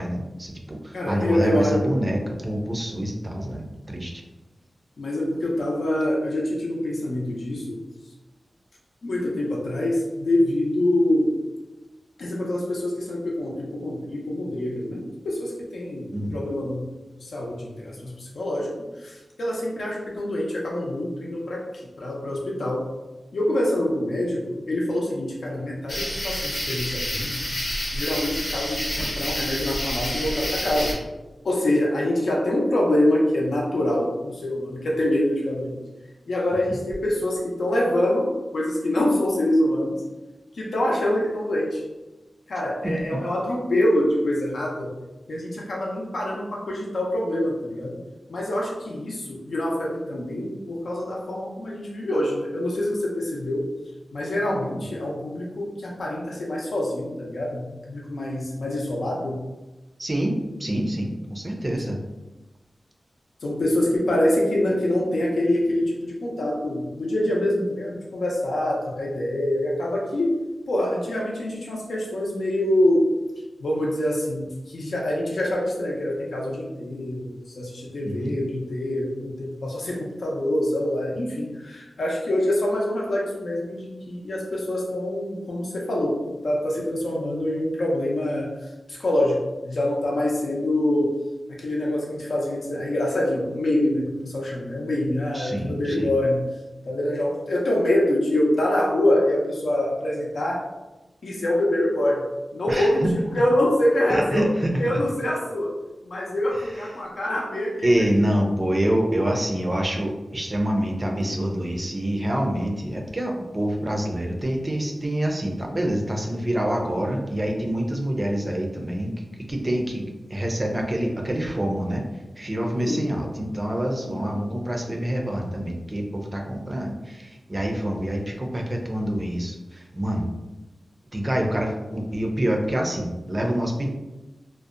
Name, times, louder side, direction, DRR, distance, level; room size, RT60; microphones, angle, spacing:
voice 1, 0.0-4.1 16.1-16.3 43.1-43.2 60.0-62.0 78.0-78.3 95.3-96.1 102.7-102.9 104.1-104.7 107.8-119.2 119.5-120.1 120.3-122.0 122.4-130.3 131.1-133.9, right 1 dB, 25° right, 1 dB, 0.4 m, -26 dB
voice 2, 0.9-1.8 5.0-7.8 9.0-11.3 12.2-18.7 19.0-22.9 23.3-27.5 27.9-31.0 31.4-35.8 36.3-40.0 40.5-41.8 42.5-45.0 45.3-48.0 48.3-53.7 54.1-59.5 63.4-70.4 70.7-73.1 73.6-88.5 88.9-91.1 91.5-96.5 96.8-100.6 101.2-102.3 102.5-104.5 104.8-105.7 106.0-108.1 122.7-123.1 124.0-124.3, left 1 dB, 80° left, -3 dB, 0.6 m, -25 dB
sound 1, 25.9-30.9, left 1 dB, 30° left, 0.7 m, -29 dB
2.5 x 2.0 x 2.4 m, 1.1 s
wide cardioid pair, 100°, 0 cm